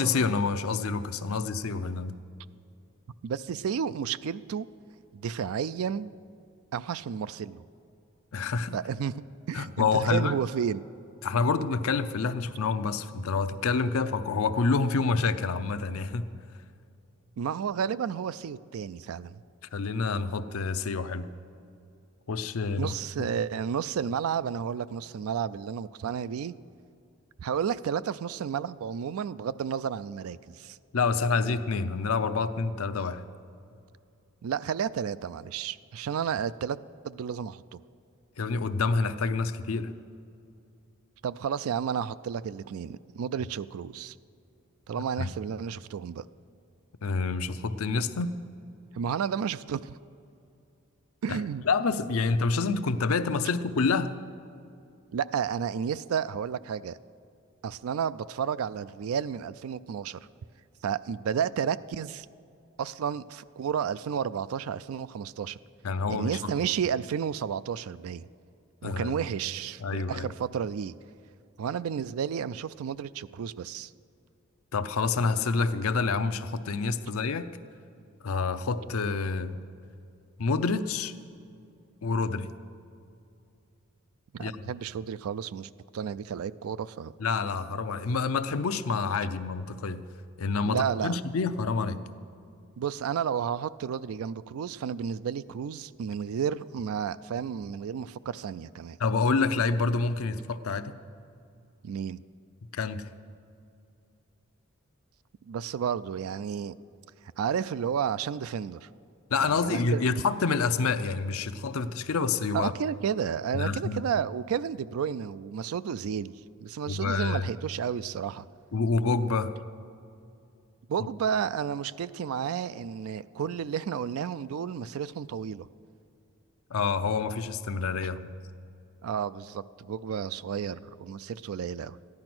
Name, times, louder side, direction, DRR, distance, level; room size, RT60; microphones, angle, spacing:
voice 1, 0.0-2.1 8.3-8.8 9.5-10.3 11.2-16.3 19.7-21.3 22.3-23.3 30.9-33.2 38.4-39.9 45.2-45.3 47.0-48.3 51.3-51.4 51.7-54.1 65.8-66.5 68.8-69.2 69.8-70.3 74.7-77.4 78.2-79.6 80.4-81.1 82.0-82.5 84.4-84.5 87.2-90.0 90.4-92.0 99.0-101.0 102.7-103.0 109.3-112.7 113.5-114.0 116.9-117.5 118.7-119.5 121.0-121.1 126.7-128.2, left 4 dB, 85° left, 10 dB, 0.6 m, -27 dB
voice 2, 3.2-4.7 5.1-6.1 6.7-7.6 8.7-9.1 9.5-10.8 17.4-19.3 22.7-26.5 27.4-30.8 34.4-36.8 37.0-37.8 41.2-44.1 44.9-46.2 48.9-50.0 51.2-51.6 55.1-57.0 57.6-60.2 60.8-62.3 62.8-65.6 66.1-68.3 68.8-70.9 71.6-73.9 84.3-87.1 90.6-91.2 92.8-99.0 101.8-102.2 105.5-106.7 107.4-108.9 109.4-110.0 112.5-116.3 116.6-118.4 120.9-125.7 129.0-132.0, right 7 dB, 80° right, 16 dB, 0.4 m, -32 dB
14.0 x 11.0 x 6.0 m, 2.6 s
head